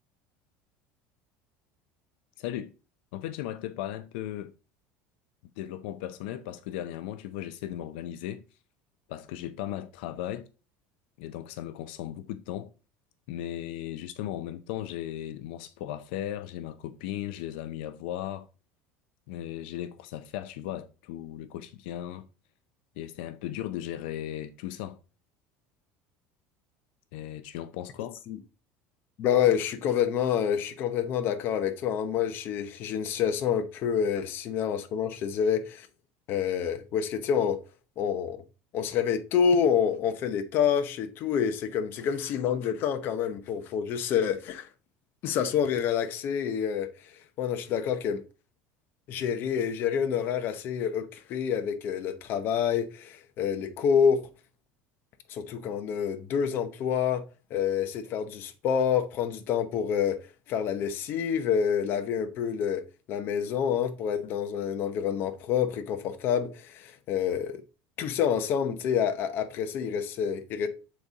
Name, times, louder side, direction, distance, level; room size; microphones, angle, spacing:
voice 1, 2.4-2.7 3.1-4.5 5.6-8.4 9.1-10.5 11.2-12.7 13.3-18.5 19.3-22.3 23.0-25.0 27.1-28.2, left 12 dB, 80° left, 0.5 m, -36 dB
voice 2, 29.2-35.9 36.3-37.6 38.0-38.4 38.7-44.7 45.2-47.1 47.4-48.2 49.1-54.2 55.3-57.2 57.5-60.2 60.5-62.8 63.1-67.6 68.0-70.7, left 8 dB, 40° left, 0.8 m, -27 dB
6.7 x 4.1 x 3.5 m
cardioid pair, 165°, 5 cm